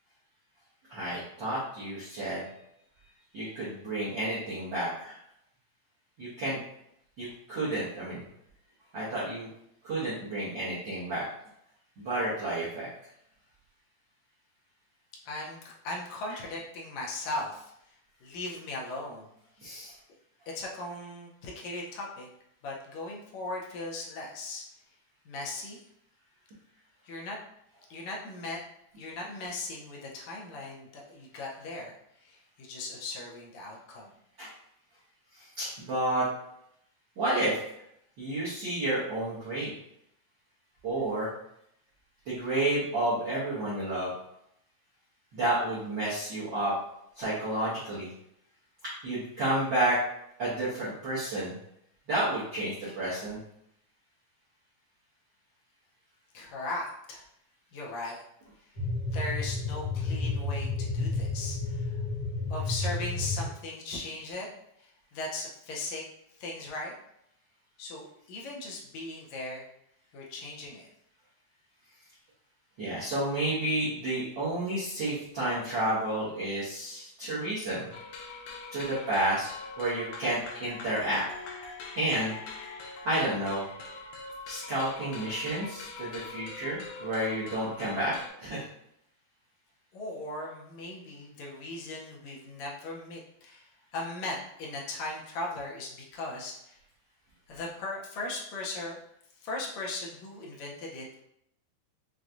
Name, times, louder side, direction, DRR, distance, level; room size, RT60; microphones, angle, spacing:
voice 1, 0.9-2.5 3.3-5.2 6.2-6.6 7.2-8.2 8.9-9.5 9.8-11.2 12.0-12.9 19.6-19.9 34.4-34.5 35.6-36.2 37.2-37.6 38.2-39.7 40.8-41.3 42.3-44.1 45.3-46.7 47.2-48.1 48.8-50.0 50.4-51.5 52.1-53.4 72.8-77.9 78.7-81.3 82.0-82.3 83.0-83.7 84.5-88.1 88.4-88.6, right 1 dB, 75° right, -9 dB, 1.0 m, -30 dB
voice 2, 15.3-17.7 18.2-19.3 20.5-22.3 22.6-24.6 25.3-25.8 27.0-27.4 27.9-28.6 29.0-34.1 56.3-57.3 57.7-58.2 59.1-62.0 62.5-64.5 64.8-66.0 66.4-66.9 67.8-69.6 70.1-70.9 89.9-93.7 93.9-96.8 97.5-99.0 99.4-101.2, left 2 dB, 75° left, -2 dB, 1.8 m, -38 dB
sound 1, 58.8-63.5, left 3 dB, 55° left, 1.4 m, -31 dB
sound 2, 77.9-88.3, left 4 dB, 90° left, 2.2 m, -43 dB
6.0 x 2.2 x 2.5 m, 0.76 s
omnidirectional pair, 3.6 m